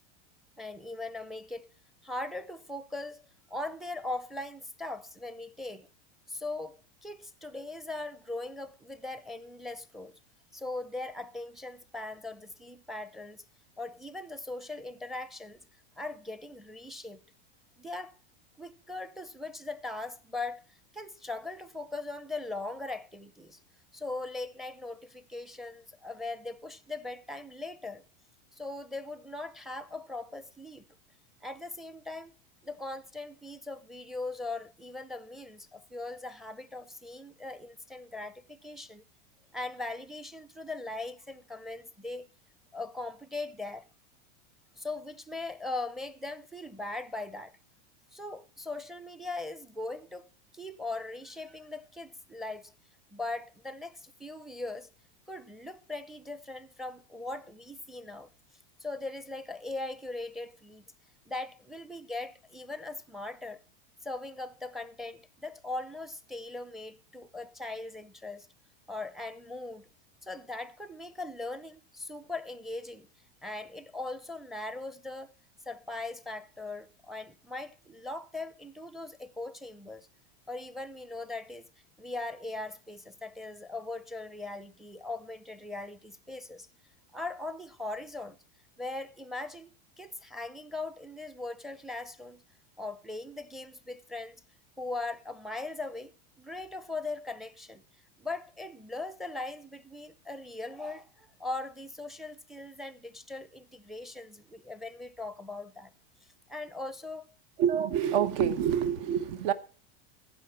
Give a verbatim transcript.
and even uh, make it harder to focus on their offline stuffs when we take. So kids today's are growing up with their endless scrolls, so their attention spans or the sleep patterns or even the social interactions are getting reshaped. They are quicker to switch the task but can struggle to focus on the longer activities. So late night notifications uh, where they push the bedtime later, so they would not have a proper sleep. At the same time, the constant feeds of videos or even the memes fuels a habit of seeing uh, instant gratification and validation through the likes and comments they uh, compute there, so which may uh, make them feel bad by that. So social media is going to keep or reshaping the kids lives, but the next few years could look pretty different from what we see now. So there is like a ai curated feeds that will be get even a smarter, serving up the content that's almost tailor made to a child's interest or and mood. So that could make a learning super engaging, and it also narrows the surprise factor and might lock them into those echo chambers, or even we know that is V R A R spaces, that is a virtual reality augmented reality spaces are on the horizons, where imagine kids hanging out in these virtual classrooms or playing the games with friends who are a miles away, greater for their connection, but it blurs the lines between a real world or the social skills and digital integrations we- when we talk about that. And also Okay.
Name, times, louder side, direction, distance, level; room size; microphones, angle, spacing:
voice 1, 0.6-1.7 2.0-3.2 3.5-5.9 6.3-10.2 10.5-13.4 13.8-15.7 16.0-17.2 17.8-18.2 18.6-20.6 20.9-23.6 23.9-28.0 28.5-30.9 31.4-32.3 32.6-39.0 39.5-42.3 42.7-43.9 44.7-47.5 48.1-52.7 53.1-54.9 55.3-58.3 58.8-60.9 61.3-63.6 64.0-68.5 68.9-69.9 70.2-73.1 73.4-75.3 75.7-80.1 80.5-81.7 82.0-86.7 87.1-88.4 88.8-92.4 92.8-94.4 94.8-97.8 98.2-105.9 106.5-107.3, left 2 dB, ahead, 0.6 m, -40 dB
voice 2, 107.6-109.5, right 9 dB, 60° right, 1.2 m, -27 dB
15.5 x 5.2 x 7.4 m
supercardioid pair, 135°, 30 cm